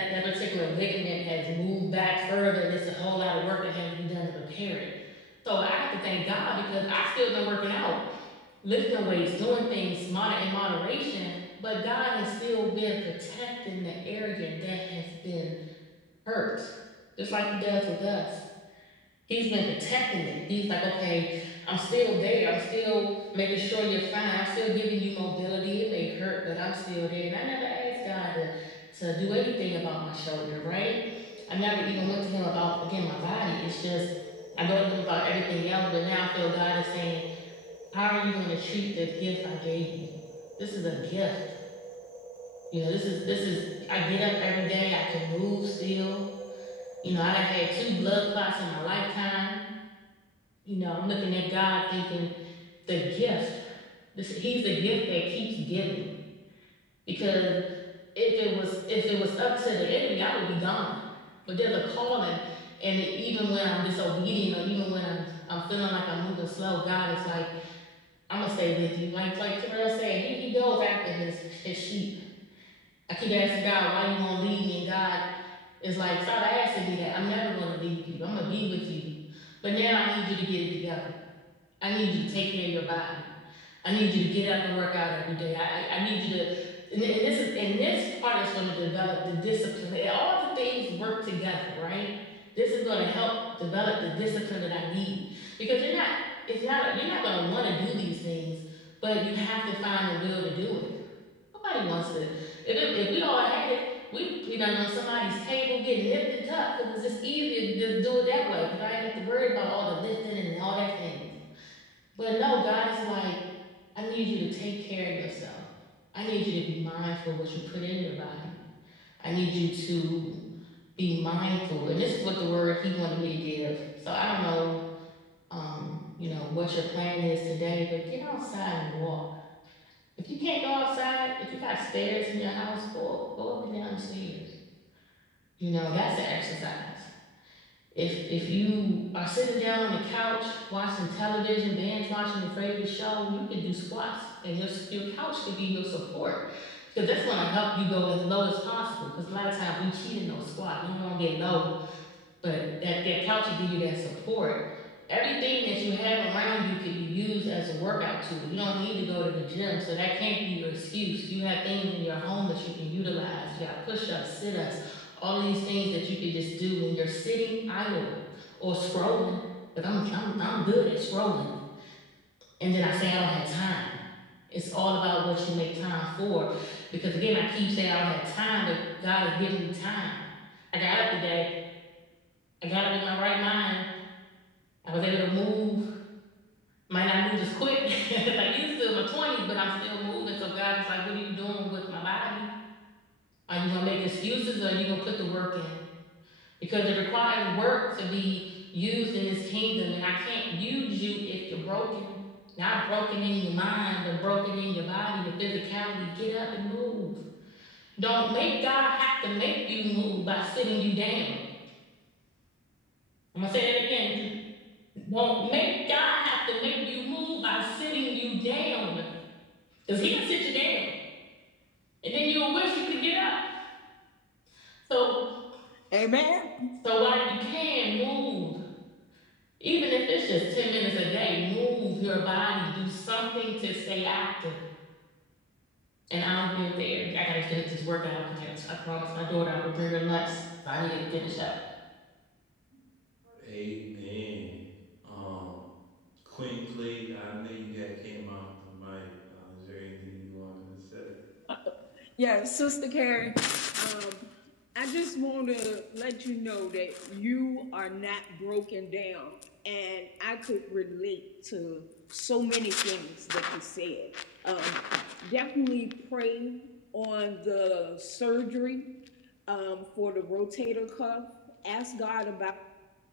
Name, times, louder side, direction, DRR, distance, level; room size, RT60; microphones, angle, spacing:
voice 1, 0.0-8.3 8.6-15.7 16.3-16.7 17.2-18.4 19.3-34.1 34.5-37.4 37.9-40.1 40.6-41.4 42.7-46.2 46.5-46.7 47.0-49.6 50.6-52.6 52.9-53.8 54.1-56.1 57.1-57.8 58.2-61.0 61.4-67.8 68.3-72.3 72.6-72.7 73.1-75.5 75.8-81.1 81.8-83.2 83.5-92.1 92.6-93.3 93.6-96.1 96.5-100.9 101.6-103.8 104.1-111.8 112.1-113.3 113.9-115.6 116.1-118.6 119.0-120.4 121.0-124.8 125.5-129.2 130.2-134.4 135.6-137.1 137.4-137.6 137.9-152.0 152.4-154.6 155.1-169.4 169.7-171.5 171.8-171.9 172.6-174.0 174.5-180.2 180.7-181.5 182.6-183.8 184.8-186.0 186.9-192.4 193.5-195.8 196.3-202.2 202.6-207.1 207.5-211.4 213.3-214.3 215.1-219.1 219.9-220.9 222.0-223.6 224.6-225.2 226.8-228.6 229.6-234.6 236.1-241.5, left 1 dB, 25° left, -6 dB, 4.9 m, -29 dB
sound 1, 31.0-48.3, right 2 dB, 15° right, 1.8 m, -45 dB
voice 2, 225.9-226.7 251.5-254.3 254.7-259.4 259.6-261.8 262.1-266.6 266.9-268.9 269.5-271.3 271.6-272.5, left 5 dB, 60° left, 13 dB, 0.5 m, -31 dB
voice 3, 240.8-241.3 243.2-244.7 245.0-245.7 246.3-251.2, right 1 dB, 80° right, -4 dB, 5.1 m, -41 dB
15.5 x 10.0 x 4.4 m, 1.3 s
head